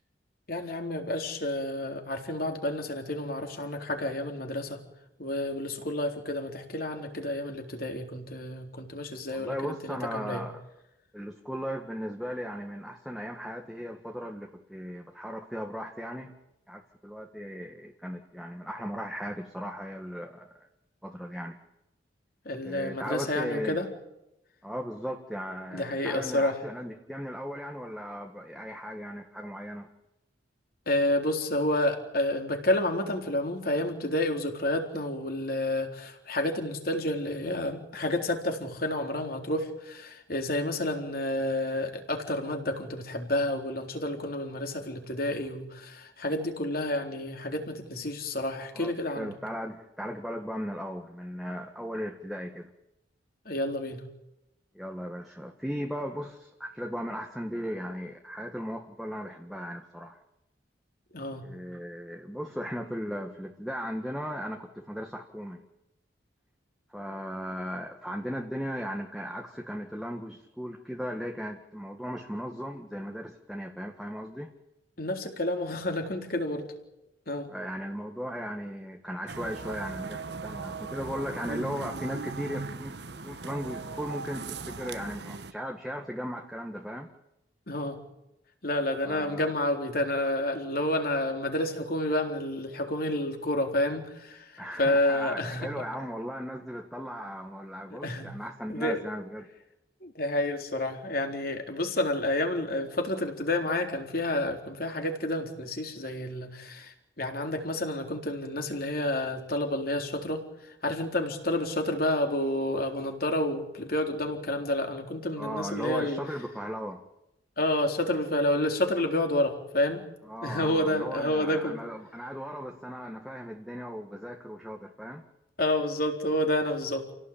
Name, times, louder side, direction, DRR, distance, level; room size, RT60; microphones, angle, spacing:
voice 1, 0.5-4.8 5.2-10.4 22.5-23.9 25.7-26.6 30.9-49.3 53.5-54.0 61.1-61.5 75.0-76.6 77.3-77.5 87.7-88.0 88.6-94.5 94.8-95.7 98.0-98.3 98.7-99.0 100.0-110.4 110.8-116.2 117.6-120.1 120.4-121.8 125.6-127.1, left 1 dB, 50° left, 4 dB, 4.0 m, -29 dB
voice 2, 9.3-10.6 11.1-16.3 16.7-20.7 21.0-21.6 22.6-23.8 24.6-29.9 48.7-52.7 54.7-60.2 61.4-65.6 66.9-74.5 77.5-83.0 83.2-87.1 89.0-89.5 94.6-99.5 115.4-117.0 120.2-125.2, equal, ahead, 1 dB, 1.7 m, -37 dB
sound 1, 79.3-85.5, right 4 dB, 65° right, 1.3 m, -38 dB
29.0 x 17.5 x 8.8 m, 0.88 s
head